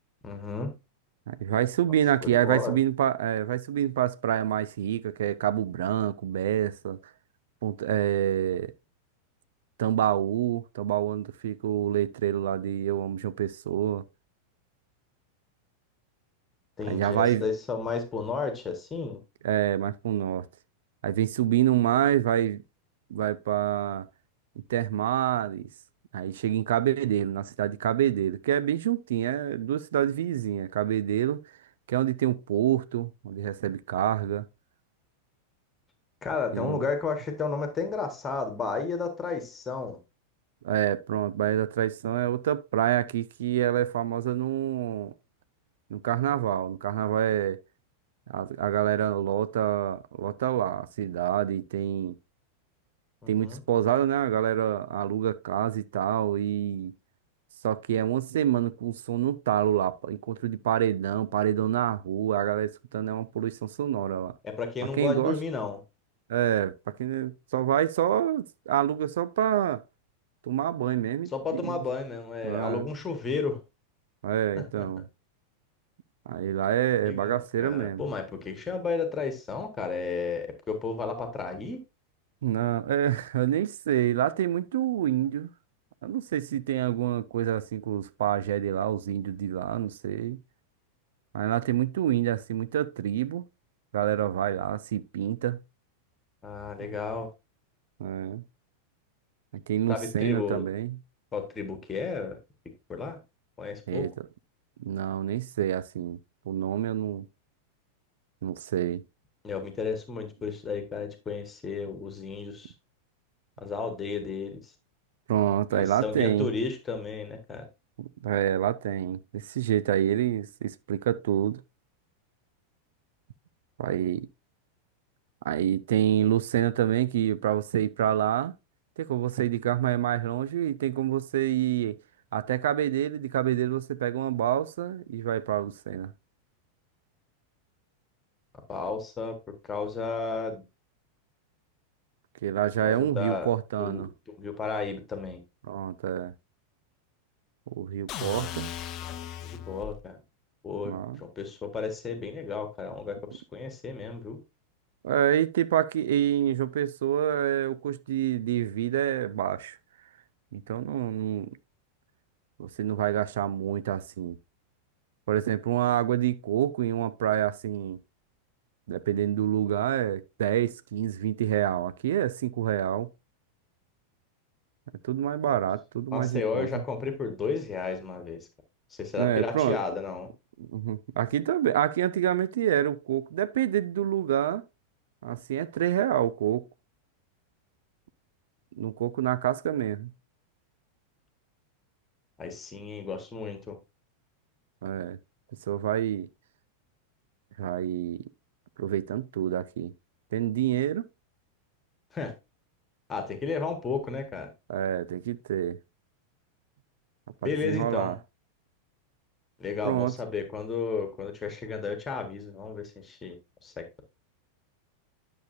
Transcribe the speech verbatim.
Uhum. Aí vai subindo Nossa, show aqui, de aí vai bola. subindo para vai subindo para as praias mais ricas, que é Cabo Branco, Bessa, Ponta- é, Tambaú. Tambaú onde fica o letreiro lá de Eu Amo João Pessoa. Aí já Entendi. Essas vai daí são mais pro norte, assim? é, mais pro norte. Aí vem subindo mais, vai vai para Intermares. Aí chega em Cabedelo, na cidade de Cabedelo, que é bem juntinho, é duas cidades vizinhas. Cabedelo, que é onde tem o porto, onde recebe carga. Cara, tem um lugar que eu achei que tem um nome até engraçado, Baía da Traição. É, pronto, Baía da Traição é outra praia aqui que ela é famosa no, no carnaval. No carnaval é a, a galera lota, lota lá, a cidade, tem, tem muitas Uhum. pousadas, né? A galera aluga casa e tal, e só que é uma semana com som no talo lá, encontro de paredão, paredão na rua, a galera escutando é uma poluição sonora lá. É pra quem Pra não quem gosta de dormir, gosta, não. é, pra quem só vai, só aluga só pra tomar banho mesmo Só pra tomar e, banho mesmo. É, aluga um chuveiro. é, então. Aí lá é, é Legal, bagaceira cara. Pô, mesmo. mas por que que chama Baía da Traição, cara? É, é porque o povo vai lá pra trair? Não, é, eu nem sei. Lá tem muito índio. Eu não sei se tem alguma coisa assim com os pajé de lá, os índios de lá, não sei. Mas lá tem muito índio, assim, muita tribo. A galera vai lá, se pinta. Ah, legal. É. Aí tem Sabe Lucena tribo, também. qual tribo que é? Fica por lá? Conhece pouco? Eita, não, nem sei, assim. O nome eu não, não sei. Eu me interesso muito por isso daí, cara, de conhecer os índios, as aldeias deles. Pronto, aí Eles lá são guia tem. turístico também, né, cara? É, lá tem. Desse jeito aí ele explica tudo. Aí Aí tem Lucena também, que para você ir para lá, tem como você ir de carro, mas é mais longe, e tem como você ir até Cabedelo, e de Cabedelo você pega uma balsa e vai para Lucena. A balsa por causa, Porque lá por já é causa um rio da, do, cortando. do Rio Paraíba também. Pronto, é. O rio corta. De bola, cara. Pô, Lá. João Pessoa parece ser bem legal, cara. É um lugar que eu preciso conhecer mesmo, viu? É, e tipo aqui em João Pessoa, é, o custo de, de vida é baixo. Então não, não- você não vai gastar muito assim. Por exemplo, uma água de coco em uma praia assim. Dependendo do lugar, é dez, quinze, vinte real. Aqui é cinco real. É tudo mais barato, tudo mais em Maceió eu já conta. comprei por dois reais uma vez, cara. Não sei se era É, pronto. pirateada, não. Uhum. Aqui também. Aqui antigamente era o coco. Dependendo do lugar, assim é três real o coco. No coco na casca mesmo. Mas sim, hein, gosto muito. É, a pessoa vai, vai aproveitando tudo aqui. Tendo dinheiro, Ah, tem que levar um pouco, né, cara? é, tem que ter. Dá pra Beleza, então. desenrolar. Legal, bom Pronto. saber. Quando, quando eu estiver chegando aí, eu te aviso. Vamos ver se a gente consegue.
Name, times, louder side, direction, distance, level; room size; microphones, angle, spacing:
voice 1, 0.2-0.7 2.2-2.7 16.8-19.2 36.2-40.0 53.2-53.6 64.4-65.8 71.3-73.6 74.5-74.9 77.0-81.8 96.4-97.3 99.9-100.7 101.3-102.4 102.9-103.2 103.6-104.1 109.4-112.7 113.6-114.7 115.7-117.7 138.7-139.4 139.7-140.6 142.8-143.5 143.8-144.0 144.4-145.4 149.0-150.2 150.6-154.4 175.5-175.6 176.1-178.4 178.9-180.3 192.4-193.8 202.1-202.3 203.1-204.5 207.4-208.2 209.6-213.4 213.6-214.0, left 5 dB, 20° left, 1.6 m, -33 dB
voice 2, 1.3-7.0 7.6-8.7 9.8-14.0 16.9-17.4 19.4-20.4 21.0-22.6 23.1-24.1 24.7-25.7 26.1-31.4 31.9-34.4 36.5-36.8 40.6-45.1 45.9-47.6 48.3-52.2 53.3-56.9 57.6-64.3 65.0-65.4 66.3-69.8 70.4-71.8 72.4-72.9 74.2-75.1 76.3-78.0 82.4-85.5 86.0-90.4 91.3-93.4 93.9-95.6 98.0-98.4 99.7-101.0 103.9-104.3 104.8-106.2 106.5-107.3 108.4-109.0 115.3-116.5 118.0-121.6 123.8-124.3 125.4-128.5 129.0-132.0 132.3-136.1 142.4-144.1 145.7-146.3 147.7-148.7 150.8-151.2 155.0-159.8 160.5-161.6 162.6-164.4 165.3-168.0 168.9-173.1 175.0-176.7 179.2-179.8 180.6-184.6 185.2-186.6 188.8-190.1 194.8-195.2 195.7-196.3 197.6-198.2 198.8-199.9 200.3-201.1 204.7-205.8 207.4-208.2 209.8-210.1, right 11 dB, 60° right, 0.4 m, -27 dB
sound 1, 148.1-150.0, left 10 dB, 35° left, 0.6 m, -37 dB
10.5 x 6.8 x 2.7 m
figure-of-eight pair, 90°, 0 cm